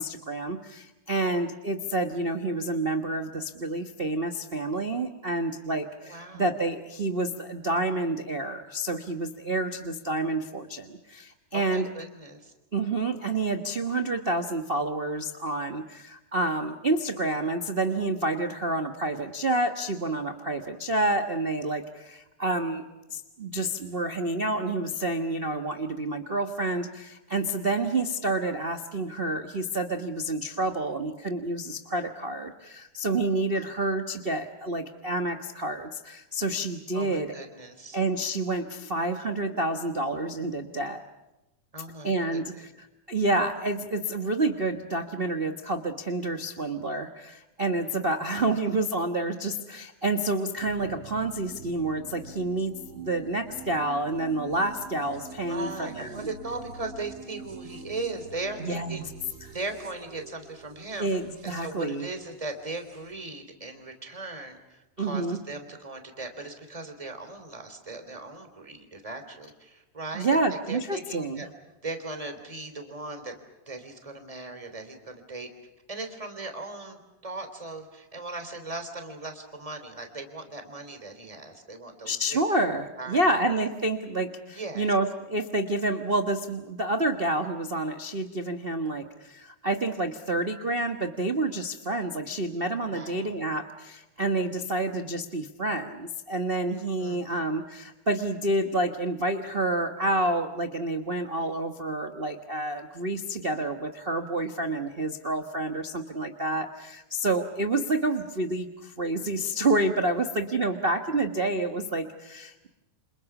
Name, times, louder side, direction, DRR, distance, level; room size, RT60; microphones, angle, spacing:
voice 1, 0.0-11.9 12.7-22.8 23.1-37.3 37.9-41.0 42.0-42.7 43.1-56.3 58.6-59.0 59.4-59.5 61.0-62.1 65.0-65.4 70.1-71.4 82.0-112.7, right 2 dB, 85° right, 5 dB, 0.5 m, -29 dB
voice 2, 6.0-6.5 11.5-12.5 20.7-20.8 33.5-33.7 36.9-38.0 41.7-42.6 48.4-48.6 55.5-59.1 59.5-61.1 61.4-71.5 71.8-73.3 73.7-75.5 75.9-82.4 83.0-83.2 83.6-83.7 84.5-84.9 92.9-93.4 97.0-97.4 111.1-111.2, right 2 dB, 10° right, 6 dB, 3.1 m, -38 dB
sound 1, 50.6-63.1, right 2 dB, 55° right, 3.3 m, -46 dB
29.0 x 27.0 x 6.0 m, 1.0 s
omnidirectional pair, 3.4 m